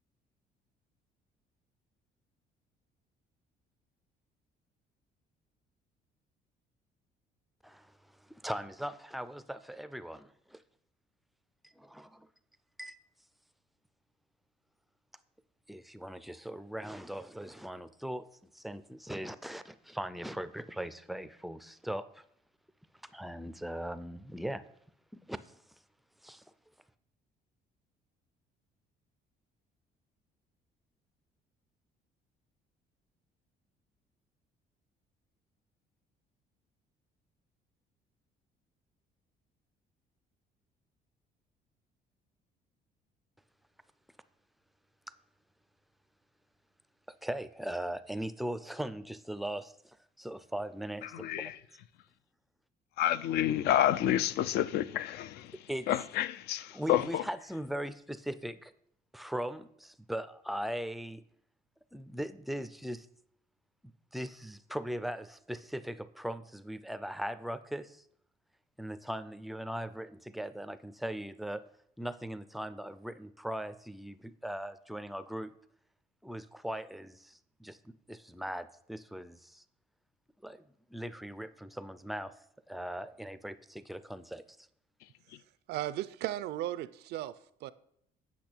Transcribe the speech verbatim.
Time is up. How was that for everyone? If you want to just sort of round off those final thoughts and sentences, find the appropriate place for a full stop. And um, yeah. Okay, uh, any thoughts on just the last sort of five minutes? Oddly, oddly, oddly specific. It's we, we've had some very specific prompts, but I th- there's just this is probably about as specific a prompt as we've ever had, Ruckus, in the time that you and I have written together. And I can tell you that nothing in the time that I've written prior to you uh, joining our group was quite as just, this was mad. This was like literally ripped from someone's mouth uh, in a very particular context. Uh, this kind of wrote itself, but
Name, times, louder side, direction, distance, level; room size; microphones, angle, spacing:
voice 1, 7.6-10.6 11.6-12.3 12.8-13.0 15.7-18.3 18.5-22.2 23.0-24.6 25.1-25.6 26.2-26.4 47.1-51.5 55.7-55.9 56.7-58.7 59.1-61.2 61.9-63.1 64.1-68.1 68.8-71.7 72.0-75.5 76.2-77.8 78.1-79.6 80.4-84.7, right 1 dB, ahead, 0.4 m, -39 dB
voice 2, 51.2-51.5 53.0-55.5 55.9-57.2, left 12 dB, 75° left, 0.4 m, -29 dB
voice 3, 85.7-87.4 87.6-87.7, right 14 dB, 75° right, 0.4 m, -35 dB
8.4 x 5.9 x 4.4 m
cardioid pair, 110°, 17 cm